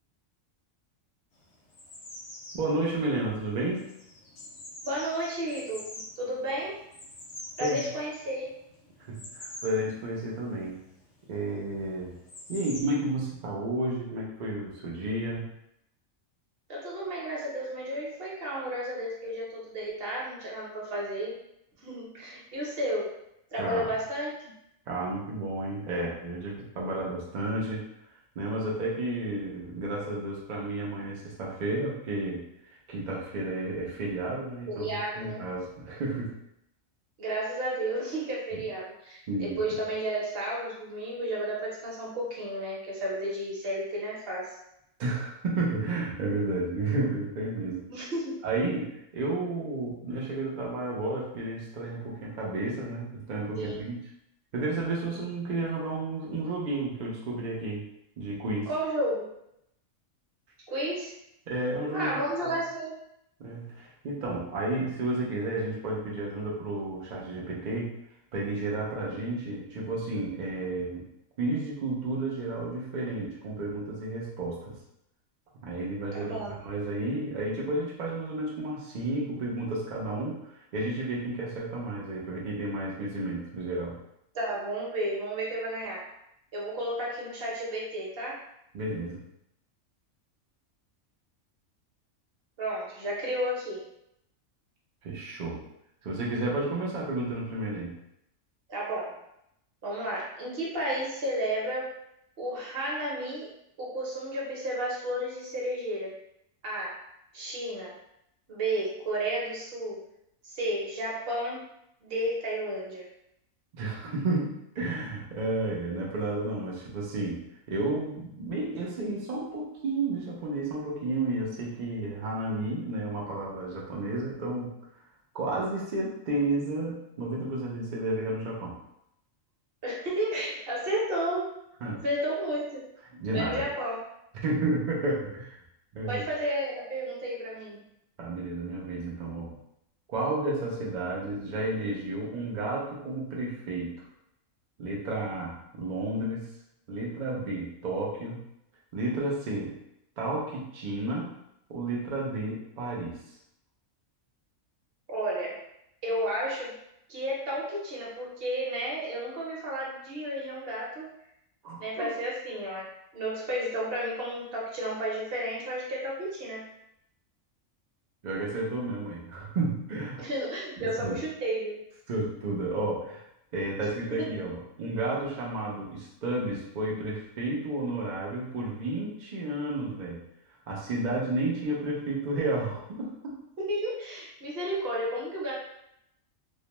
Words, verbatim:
Boa noite, Milena, tudo bem? Boa noite, Igor. Tudo bem? Prazer te conhecer. Prazer te conhecer também. É, E aí, como é que você está hoje? Como é que foi o seu dia? Tá tudo bem, graças a Deus. Mas hoje foi calmo, graças a Deus, porque o dia todo deitado, não tinha nada pra fazer. E o seu? Trabalhou Calma, bastante? calma, que bom, hein? É, eu tive que trabalhar bastante, né? Mas até que, graças a Deus, para mim amanhã é sexta-feira, porque quinta-feira é, é feriado, né? Então eu fico Feriado, em né? casa. Graças a Deus que é feriado. Depois Isso. também já é sábado, domingo, já vai dar pra descansar um pouquinho, né? Porque essa vida de C L T não é fácil. É verdade, tem mesmo. Aí, eu já cheguei do trabalho agora, queria distrair um pouquinho a cabeça, né? Distrair um pouquinho a Sim. mente. Eu queria saber se você não queria jogar um, um joguinho que eu descobri aqui, de quiz. Qual jogo? Quiz? É um Ah, joguinho. vamos jogar sim. Né? Então, aí, se você quiser, a gente pode pedir ajuda pro chat G P T para ele gerar pra gente, tipo assim, é, quiz de cultura geral diferente, com perguntas e respostas. Aí ele vai Tá gerando pra bom. nós aí, aí tipo a gente faz mais ou menos com umas cinco perguntas cada um, e a gente vê quem que acerta mais aí, pra ver quem tem mais conhecimento no geral. Tá, vamos ver. Vamos ver quem vai ganhar. Eu vou colocar aqui no chat G P T, tá? Beleza. Pronto, já criou aqui. Fechou. Se você quiser, pode começar perguntando primeiro aí. Tá bom. Vamos lá. Em que país celebra o Hanami, o costume de observar as flores de cerejeira? A. China. B. Coreia do Sul. C. Japão. D. Tailândia. É, não é por nada não, mas tipo assim, eu, bem, eu sei só um pouquinho de japonês, só um pouquinho, e eu sei que Hanami, né, é uma palavra japonesa, então quase certeza, noventa por cento de você deve no Japão. Acertou. Acertou muito. De Foi no nada. Japão. Pode fazer a pergunta aí pra mim. Tá, beleza, minha vez então. Ó. Qual dessas cidades já elegeu um gato como prefeito? Letra A, Londres. Letra B, Tóquio. Letra C, Talquitina. Ou letra D, Paris? Olha, eu acho que é Talquitina, porque, né, eu nunca ouvi falar de região gato, né, vai ser assim, ó. Em outros países, então, pra mim, como Talquitina é um país diferente, eu acho que é Talquitina. Pior que acertou mesmo, hein? Eu só me Acertou. chutei. Tudo. Ó, é, tá escrito aqui, ó. Um gado chamado Stubbs foi prefeito honorário por vinte anos, velho. A cidade nem tinha prefeito real. Misericórdia, como que o gato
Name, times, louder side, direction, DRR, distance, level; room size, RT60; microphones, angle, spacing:
sound 1, 1.4-12.8, left 1 dB, 60° left, 0.9 m, -46 dB
voice 1, 2.5-3.9 7.6-7.8 9.1-10.8 11.3-12.1 12.5-15.5 23.6-23.9 24.9-27.9 28.4-32.4 32.7-36.3 38.5-38.6 39.3-39.6 45.0-47.8 48.4-54.0 54.5-57.8 58.2-58.7 61.5-62.5 63.4-67.9 68.3-71.0 71.4-74.8 75.6-84.0 88.7-89.2 95.0-95.6 96.0-98.0 113.8-117.4 117.7-124.7 125.3-128.8 131.8-132.0 133.1-133.6 134.4-135.6 135.9-136.2 138.2-139.5 140.1-144.1 144.8-146.5 146.9-148.4 148.9-149.7 150.2-151.3 151.7-153.2 161.6-162.1 168.2-170.2 170.8-171.2 172.1-173.2 173.5-180.2 180.7-183.3, right 2 dB, 70° right, -3 dB, 0.4 m, -32 dB
voice 2, 4.8-6.8 7.6-8.5 16.7-21.4 21.8-23.2 23.5-24.5 34.7-35.4 37.2-44.5 47.9-48.4 53.6-53.9 58.7-59.2 60.7-61.2 61.9-63.0 76.1-76.6 84.3-86.1 86.5-88.4 92.6-93.8 98.7-99.2 99.8-101.9 102.4-103.5 103.8-106.1 106.6-107.0 107.3-107.9 108.5-110.0 110.4-111.6 112.0-113.1 129.8-131.6 132.0-132.8 133.3-134.0 136.1-137.8 155.1-155.6 156.0-156.8 157.1-161.1 161.8-166.6 170.2-171.8 183.6-185.6, right 1 dB, 50° right, -4 dB, 0.8 m, -32 dB
2.5 x 2.1 x 2.8 m, 0.78 s
omnidirectional pair, 1.4 m